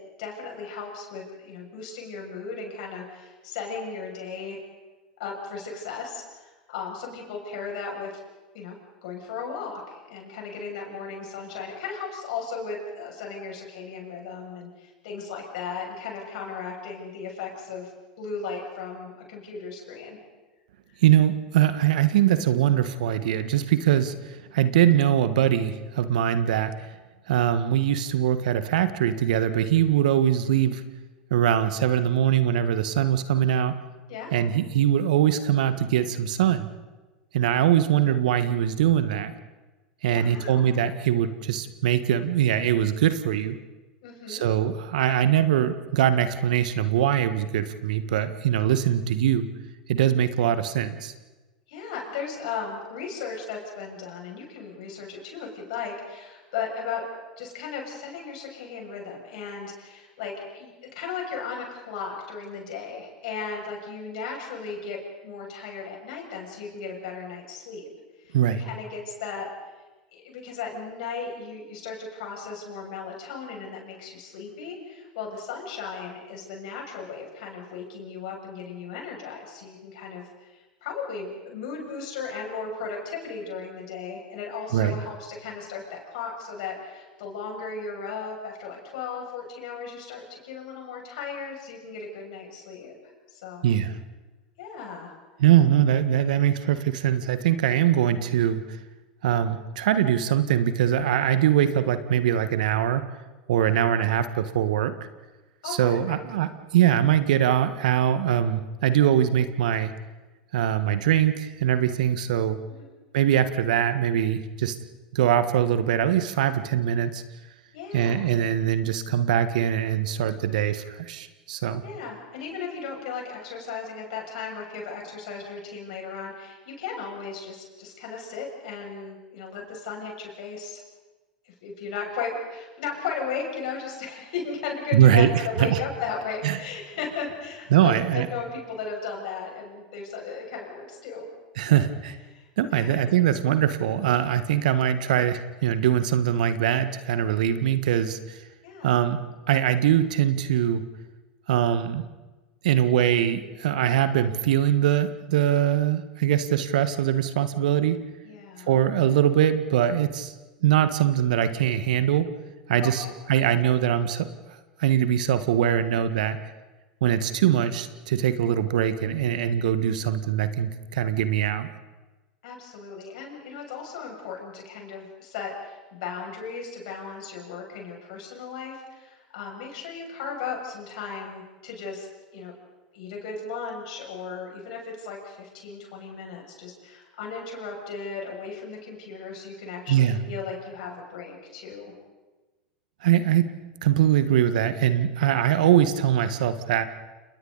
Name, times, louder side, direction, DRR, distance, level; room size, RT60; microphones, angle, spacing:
voice 1, 0.0-4.6 5.2-8.1 8.5-8.8 9.0-17.9 18.2-20.2 34.1-34.3 40.1-40.9 44.0-44.4 51.7-57.0 57.4-65.0 65.2-67.9 68.2-69.5 70.1-92.9 93.3-93.6 94.6-95.1 104.0-104.1 105.6-106.2 112.7-112.9 117.7-118.3 121.8-130.8 131.5-141.3 141.7-141.9 142.3-143.0 148.6-149.0 158.2-158.7 162.8-163.1 172.4-182.1 182.3-182.5 182.9-191.9, left 5 dB, 65° left, 0 dB, 6.9 m, -36 dB
voice 2, 21.0-26.9 27.3-30.8 31.3-33.8 34.3-36.7 37.3-39.3 40.0-43.6 44.3-49.5 49.9-51.1 68.3-68.6 84.7-84.9 93.6-94.0 95.4-98.6 99.2-103.1 103.5-104.9 105.6-109.9 110.5-112.6 113.1-114.8 115.1-117.2 117.9-121.8 134.9-135.3 135.6-135.8 136.4-136.6 137.7-138.3 141.6-142.2 142.6-148.4 148.8-150.8 151.5-152.0 152.6-158.0 158.7-160.3 160.6-162.3 162.7-164.3 164.8-166.4 167.0-171.7 189.9-190.2 193.0-193.5 193.8-196.9, right 10 dB, 70° right, 12 dB, 1.5 m, -22 dB
30.0 x 29.0 x 4.1 m, 1.2 s
hypercardioid pair, 80°, 4 cm